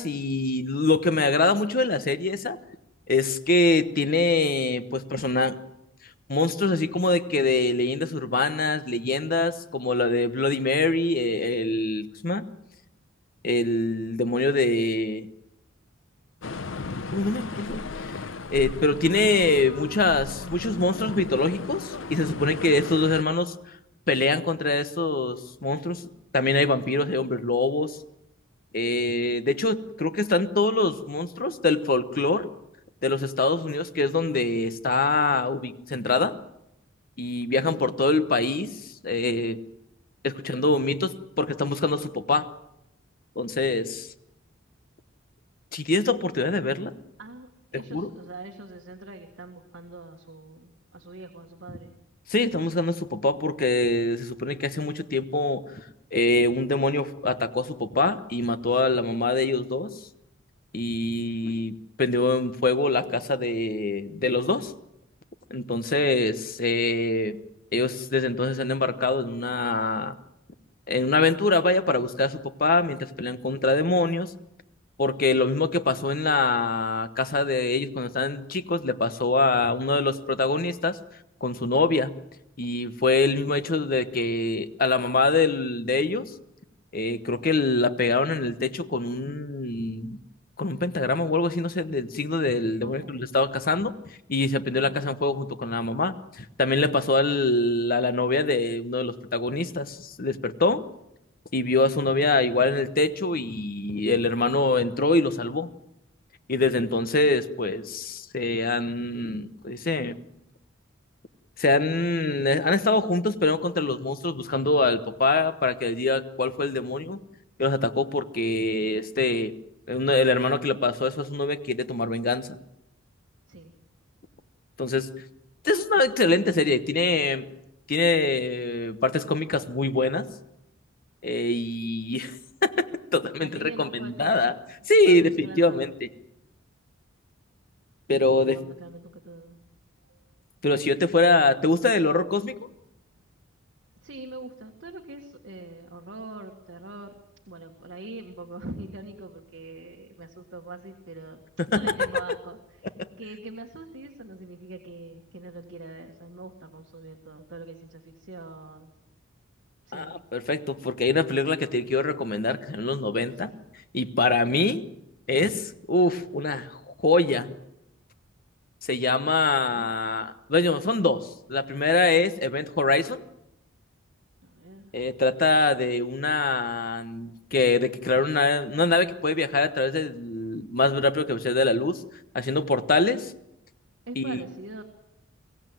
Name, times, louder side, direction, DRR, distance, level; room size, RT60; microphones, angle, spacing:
voice 1, 0.0-2.6 3.1-5.5 6.3-12.4 13.4-15.3 17.1-18.1 18.5-23.5 24.1-26.0 26.3-28.0 28.7-32.5 33.0-36.3 37.2-38.7 39.0-39.6 40.2-42.5 43.4-44.1 45.7-46.9 47.7-48.1 52.3-55.8 56.1-59.9 60.7-64.7 65.5-67.4 67.7-70.2 70.9-74.3 75.0-81.0 81.4-82.1 82.6-86.3 86.9-90.2 90.6-93.9 94.3-100.8 101.5-105.7 106.5-110.2 111.6-117.2 117.6-119.5 119.9-122.5 124.8-125.1 125.6-127.5 127.9-130.2 131.2-132.4 132.6-132.8 133.1-134.5 134.9-135.9 138.1-138.6 140.6-142.5 151.6-151.9 159.9-163.5 163.9-164.8 165.3-167.5 168.8-173.2 174.9-182.0 182.3-183.3 184.2-184.4, left 3 dB, 45° left, 13 dB, 1.1 m, -24 dB
sound 1, 16.4-23.2, left 3 dB, 75° left, 0.8 m, -35 dB
voice 2, 47.2-52.0 63.1-63.3 75.5-75.6 92.8-93.3 94.8-95.1 123.5-123.7 133.4-134.5 135.0-136.0 138.3-139.6 140.1-140.2 144.0-147.2 147.5-151.4 151.7-158.9 159.9-160.2 163.3-163.6 169.6-169.9 174.4-175.1 184.1-184.8, right 2 dB, 65° right, 3 dB, 1.8 m, -42 dB
23.0 x 16.5 x 9.3 m, 0.84 s
head